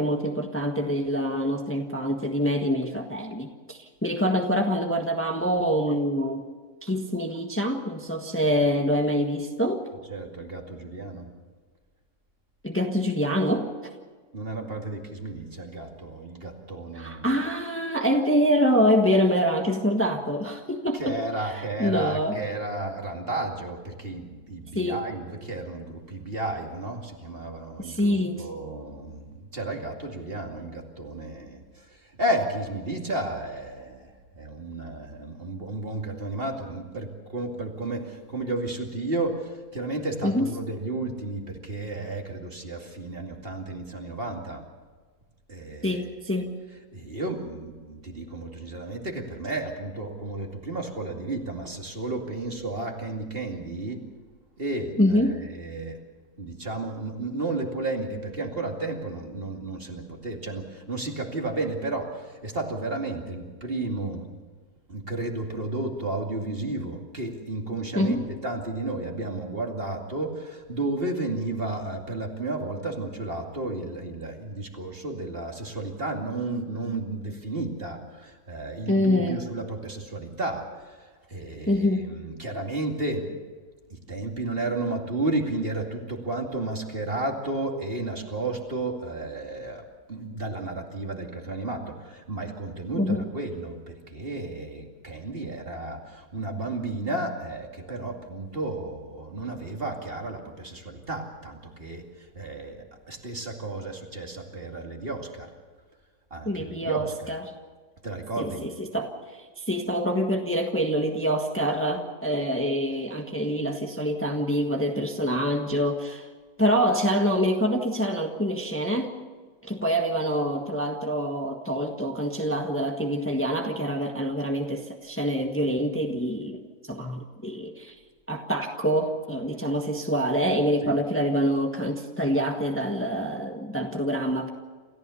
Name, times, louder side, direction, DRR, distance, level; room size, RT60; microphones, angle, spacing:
voice 1, 0.0-6.4 6.8-9.9 12.6-13.7 16.9-21.2 21.8-22.4 24.7-25.0 27.8-28.4 40.2-40.4 45.8-46.5 55.0-55.4 67.9-68.2 78.9-79.4 81.7-82.1 93.0-93.2 106.4-107.5 108.4-116.3 116.6-119.1 119.6-127.9 128.3-134.5, equal, 10° left, 2 dB, 1.5 m, -25 dB
voice 2, 10.1-11.3 14.3-17.3 20.9-44.7 45.5-46.0 46.4-46.5 46.9-54.1 54.6-56.0 56.4-64.3 64.9-83.3 83.9-105.5 106.3-107.3 108.0-108.7 130.8-130.9, right 2 dB, 40° right, 2 dB, 2.6 m, -33 dB
28.5 x 14.5 x 7.1 m, 1.4 s
omnidirectional pair, 1.6 m